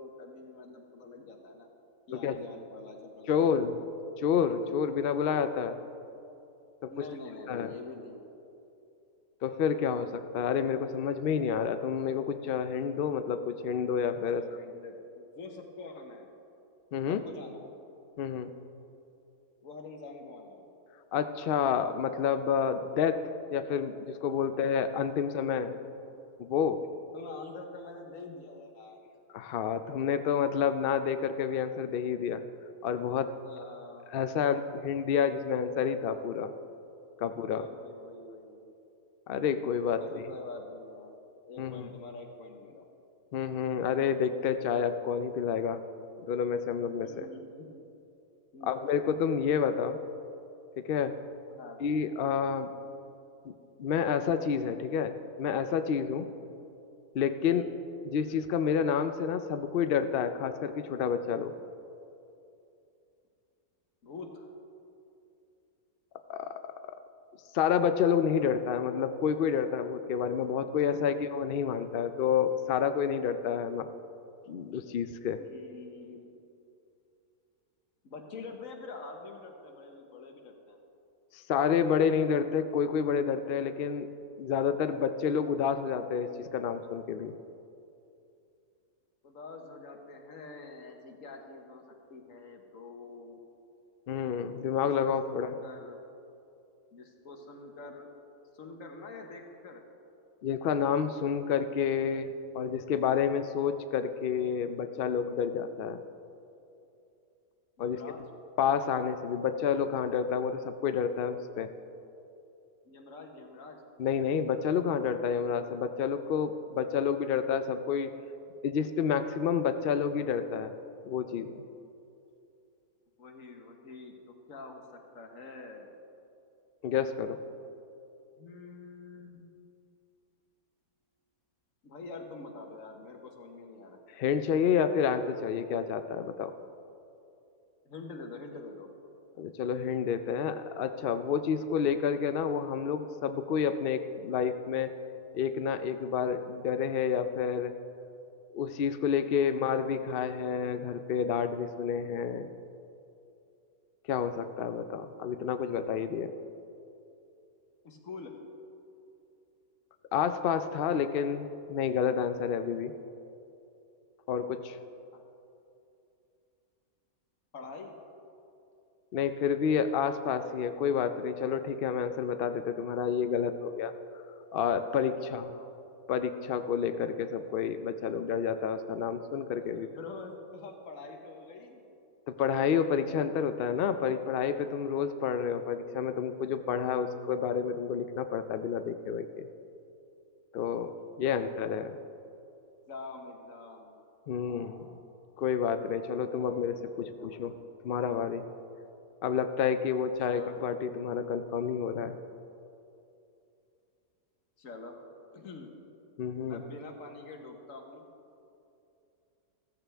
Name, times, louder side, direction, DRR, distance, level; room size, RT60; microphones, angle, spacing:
voice 1, 0.0-1.7 2.1-3.8 6.9-8.3 14.3-16.3 17.1-17.7 19.6-20.7 24.4-24.7 27.1-29.1 33.4-34.1 37.2-38.6 40.0-42.8 47.0-47.8 48.5-48.7 51.5-51.8 57.4-57.8 64.0-64.5 71.1-71.2 75.4-76.4 78.0-80.8 89.2-91.8 92.1-93.4 95.3-96.0 96.9-98.1 98.5-99.8 107.8-108.3 112.8-113.8 123.2-125.9 128.4-129.5 131.8-134.0 137.8-138.9 149.4-149.5 157.8-158.3 165.1-165.2 167.5-167.9 175.1-175.7 179.7-181.9 191.3-191.8 192.9-194.0 194.4-195.0 196.4-197.7 200.0-200.5 204.6-205.1 205.3-205.8 206.4-208.1, left 3 dB, 60° left, 3 dB, 1.5 m, -46 dB
voice 2, 3.3-3.8 4.2-5.8 6.8-7.0 7.5-7.7 9.4-14.4 16.9-17.2 18.2-18.5 21.1-23.2 23.5-25.8 26.4-26.8 29.3-32.4 32.8-33.3 34.1-36.5 37.2-37.7 39.3-40.2 41.6-41.8 43.3-45.8 46.2-47.3 48.7-50.0 50.8-51.1 51.8-52.7 53.4-53.5 53.8-56.3 57.1-57.6 58.0-61.5 66.3-66.5 66.9-67.0 67.5-73.9 74.5-75.4 81.3-84.1 84.4-87.4 94.1-95.5 100.4-106.0 107.8-108.0 108.6-111.7 114.0-118.1 118.6-120.7 121.0-121.6 126.8-127.4 134.1-136.5 139.4-144.9 145.3-147.7 148.5-152.5 154.1-156.3 160.1-162.9 164.3-164.8 169.1-173.9 174.5-175.5 176.1-179.9 182.3-189.5 190.5-190.9 191.2-192.0 194.3-194.9 195.4-197.6 197.8-198.4 199.2-202.2 206.2-206.6, left 7 dB, 75° left, 10 dB, 0.5 m, -29 dB
14.5 x 14.0 x 3.4 m, 2.7 s
omnidirectional pair, 1.6 m